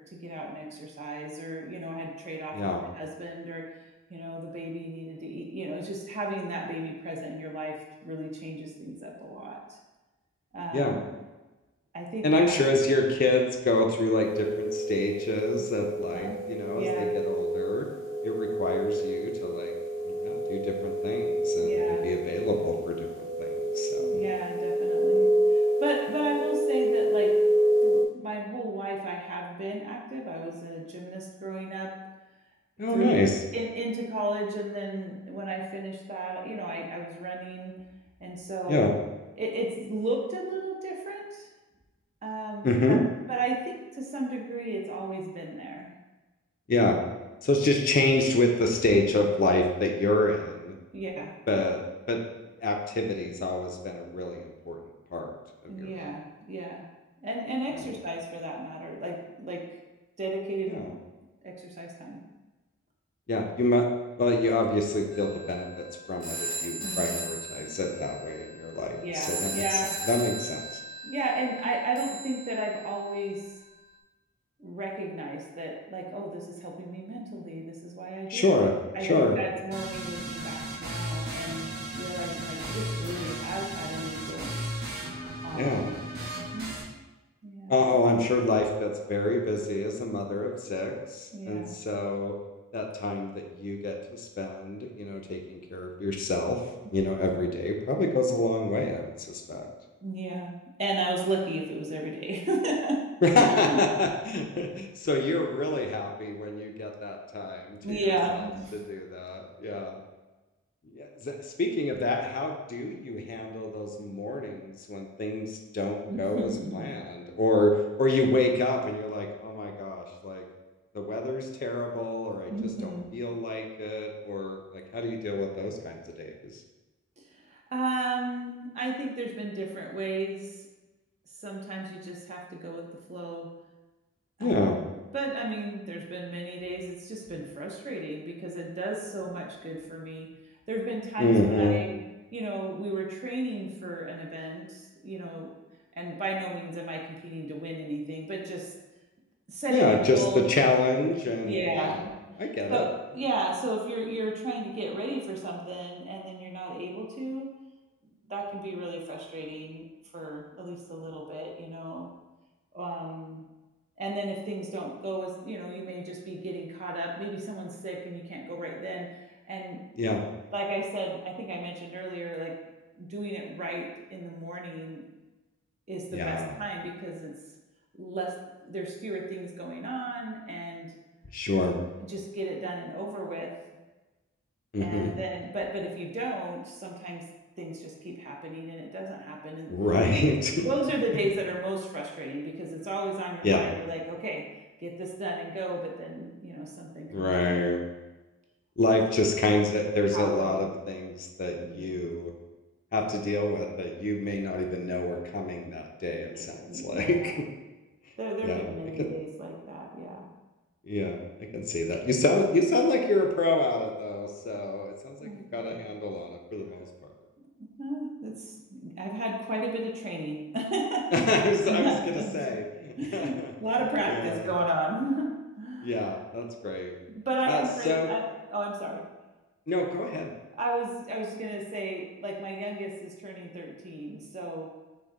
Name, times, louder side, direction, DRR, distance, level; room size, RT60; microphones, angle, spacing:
voice 1, 0.1-2.7 2.9-3.6 4.1-7.7 8.0-9.8 10.5-11.0 11.9-12.6 16.1-16.4 16.7-17.1 21.6-22.1 24.0-27.3 27.8-31.9 32.9-33.1 33.5-37.7 38.2-38.8 39.4-41.5 42.2-43.0 43.3-45.9 50.9-51.3 55.7-56.8 57.2-59.8 60.2-61.0 61.4-62.2 63.5-63.6 66.8-67.3 68.9-70.0 71.0-73.4 74.6-84.6 85.4-86.0 86.3-86.7 87.4-87.7 91.3-91.7 100.0-100.5 100.8-103.0 103.4-103.8 107.8-108.8 116.1-116.9 122.5-123.1 127.3-130.6 131.4-132.8 133.1-133.5 134.4-140.3 140.7-141.9 142.3-145.5 146.0-148.7 149.5-150.5 151.4-152.1 152.7-157.5 158.2-159.9 160.1-162.1 162.7-163.4 164.0-169.8 170.5-172.5 173.0-175.0 175.9-177.3 178.0-178.3 178.6-180.9 182.1-183.5 184.8-187.2 187.6-189.7 190.1-190.2 190.6-194.4 194.8-197.6 200.1-200.7 201.6-202.1 206.3-207.4 208.2-210.3 215.2-215.4 217.8-221.2 221.7-222.3 223.0-226.1 227.1-228.2 228.5-229.0 230.6-234.7, right 2 dB, 35° right, 1 dB, 0.6 m, -34 dB
voice 2, 2.5-2.8 10.7-11.0 12.2-17.9 18.2-19.7 20.1-23.1 23.4-24.1 32.8-33.3 38.7-38.9 42.6-43.0 46.7-47.0 47.4-50.8 51.5-51.8 52.1-52.2 52.6-54.8 55.1-55.3 55.8-56.1 60.7-60.9 63.3-63.9 64.2-69.8 70.1-70.6 78.3-78.7 79.0-79.4 85.5-85.8 87.7-92.3 92.7-96.6 96.9-99.7 103.2-108.0 108.9-110.0 110.9-120.4 120.9-122.5 122.8-126.5 134.4-134.8 141.2-141.8 149.7-152.1 152.4-152.8 170.0-170.2 176.1-176.5 181.3-181.8 184.7-185.1 189.7-190.7 193.4-193.7 197.1-197.8 198.8-202.3 202.9-207.3 208.4-208.6 209.0-209.1 210.9-211.2 211.5-216.9 221.1-221.9 222.3-223.5 224.1-224.5 225.8-227.0 227.5-228.1 229.7-230.3, left 2 dB, 45° left, 4 dB, 0.4 m, -27 dB
sound 1, 14.2-28.0, right 1 dB, 75° right, 0.8 m, -28 dB
sound 2, 65.1-73.2, right 2 dB, 5° left, 0.9 m, -37 dB
sound 3, 79.7-86.8, right 1 dB, 50° right, 1.1 m, -36 dB
6.2 x 2.2 x 3.6 m, 1.1 s
head